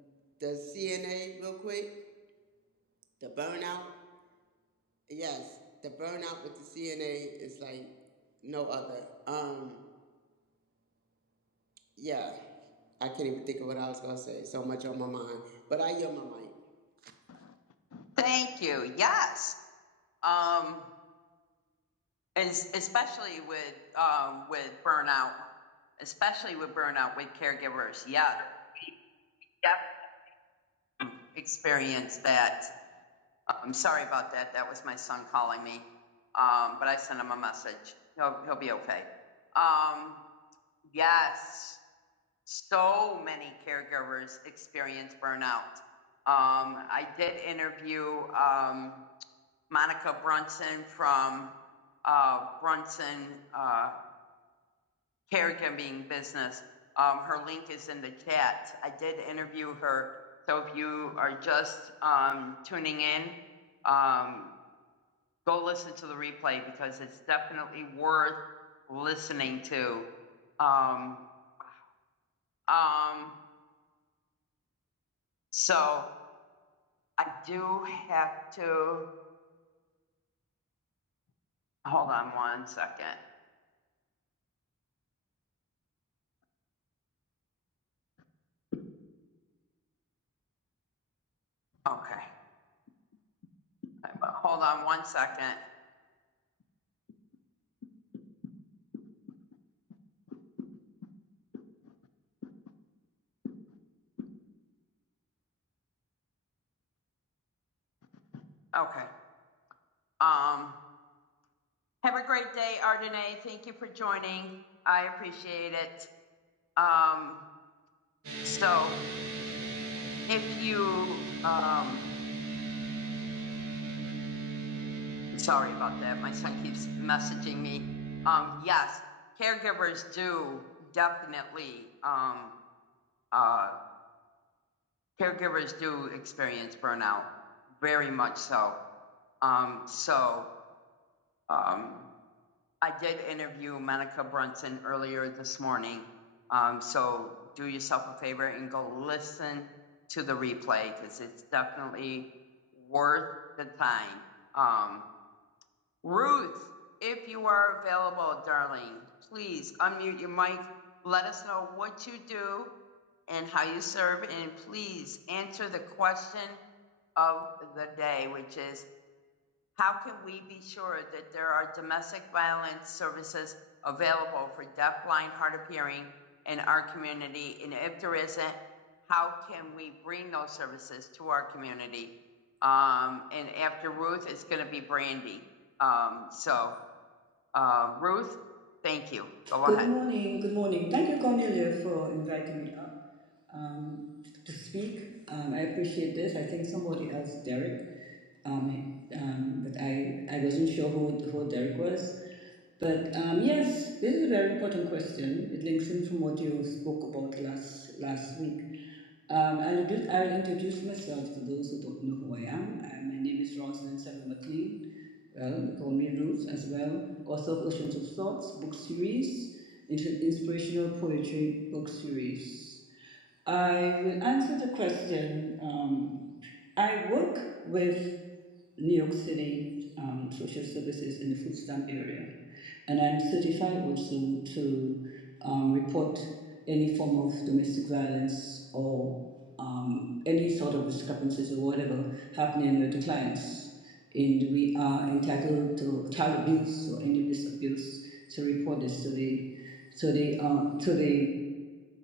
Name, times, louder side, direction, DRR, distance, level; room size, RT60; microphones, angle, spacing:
voice 1, 0.4-1.9 3.2-3.9 5.1-5.4 5.8-7.9 8.4-9.8 12.0-12.5 13.0-15.4 15.7-16.5 17.0-17.1, right 4 dB, 40° right, 8 dB, 0.5 m, -37 dB
voice 2, 17.9-19.5 20.2-20.8 22.4-25.3 26.0-28.5 28.7-28.9 29.6-29.8 31.0-32.5 33.6-35.8 36.3-37.8 38.2-39.0 39.5-40.1 40.9-41.8 42.5-45.6 46.3-49.0 49.7-51.5 52.0-54.0 55.3-56.6 57.0-58.5 58.8-60.0 60.5-63.3 63.8-64.5 65.5-68.3 68.9-70.0 70.6-71.2 71.6-71.7 72.7-73.3 75.5-76.1 77.2-79.1 81.8-83.2 88.7-88.8 91.8-92.3 94.0-95.6 108.7-109.1 110.2-110.7 112.0-114.5 114.9-115.9 116.8-117.4 118.4-118.9 120.3-121.2 121.4-122.0 125.3-127.8 128.2-128.9 129.4-130.6 130.9-132.5 133.3-133.8 135.2-137.2 137.8-138.7 139.4-140.4 141.5-142.1 142.8-146.0 146.5-149.6 150.1-152.2 152.8-153.2 153.6-154.2 154.5-155.0 156.0-156.5 157.0-159.1 159.3-160.6 161.0-162.7 163.3-166.6 167.2-168.8 169.8-173.5 173.8-176.1 176.5-178.5 179.1-182.1 182.6-185.4 185.8-186.7 187.5-188.3 188.8-189.9, left 7 dB, 80° left, 12 dB, 0.5 m, -30 dB
sound 1, 118.2-128.3, right 3 dB, 75° right, 1.6 m, -37 dB
voice 3, 189.7-192.9 193.5-194.0 194.5-198.2 198.4-198.8 199.1-202.5 202.8-209.0 209.3-214.8 215.3-219.5 219.9-223.2 223.5-228.1 228.8-229.7 230.0-236.3 236.7-239.1 239.6-251.3, right 1 dB, 20° right, 1 dB, 1.0 m, -31 dB
11.5 x 4.8 x 4.1 m, 1.4 s
head